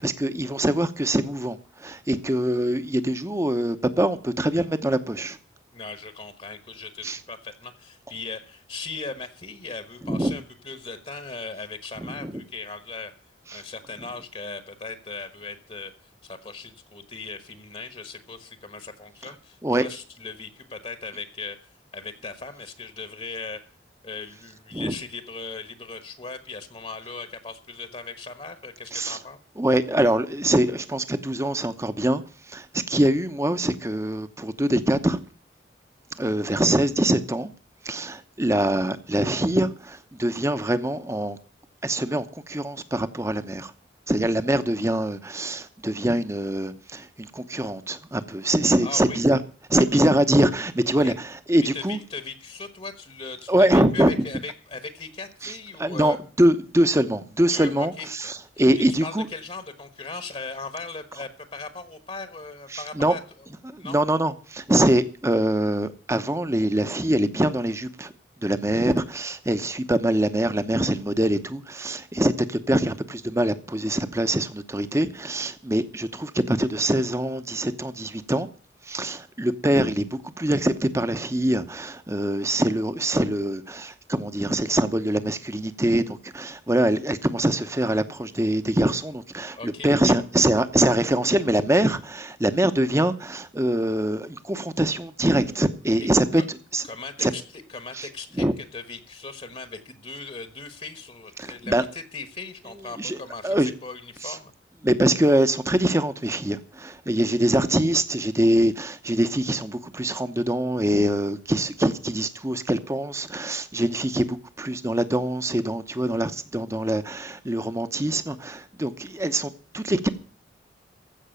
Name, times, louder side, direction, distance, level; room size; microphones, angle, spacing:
voice 1, 0.0-5.4 7.0-7.2 10.0-10.3 12.0-12.4 13.5-13.6 19.6-19.9 24.7-24.9 28.9-29.2 29.6-32.2 32.5-35.2 36.1-37.5 37.8-41.4 41.8-43.7 44.1-49.4 49.7-52.0 53.5-54.1 55.4-55.5 55.8-59.3 62.7-63.2 63.6-68.1 68.4-78.5 78.8-96.4 96.7-96.8 97.2-97.3 97.9-98.1 98.4-98.5 101.4-101.9 103.0-103.2 103.4-103.7 104.2-104.4 104.8-120.1, right 1 dB, 15° right, 0.9 m, -24 dB
voice 2, 5.7-13.1 13.5-21.6 21.9-23.7 24.0-29.4 48.8-49.2 49.8-49.9 51.0-51.2 51.7-56.2 57.5-58.3 59.0-63.2 63.8-64.0 89.5-90.1 96.0-96.1 96.4-96.5 96.8-104.5, left 4 dB, 35° left, 1.2 m, -38 dB
15.5 x 6.1 x 9.0 m
head